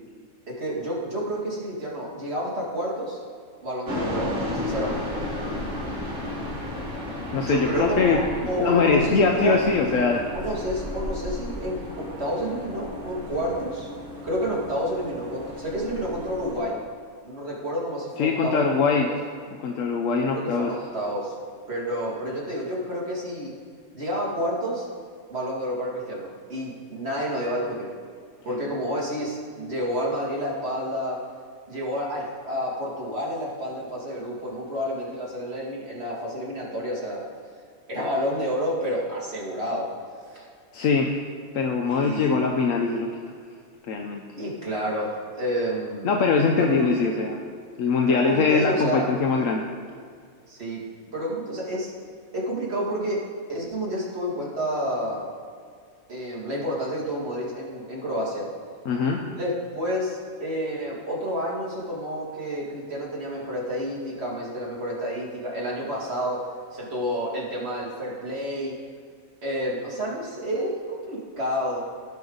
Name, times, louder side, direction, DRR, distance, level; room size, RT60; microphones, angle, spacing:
voice 1, 0.5-3.2 3.6-5.1 7.4-9.6 10.3-13.9 14.2-16.8 17.2-19.0 20.3-21.3 21.7-23.5 23.9-24.9 25.3-27.9 28.4-31.2 31.7-37.2 37.9-39.9 40.3-40.5 41.9-42.5 44.4-46.2 46.6-46.9 48.1-49.0 50.5-50.8 51.1-51.9 52.3-53.2 53.5-55.3 56.1-58.5 59.3-66.4 66.7-68.7 69.4-71.8, equal, 50° right, -5 dB, 2.5 m, -29 dB
sound 1, 3.8-16.6, left 1 dB, 65° right, 2.5 m, -33 dB
voice 2, 7.3-8.2 8.6-10.2 18.2-19.1 19.6-20.7 40.7-41.2 41.5-43.1 43.9-44.2 46.0-47.4 47.8-49.6 58.9-59.2, left 4 dB, 75° left, 2 dB, 1.1 m, -22 dB
16.5 x 5.5 x 3.9 m, 2.1 s
omnidirectional pair, 1.4 m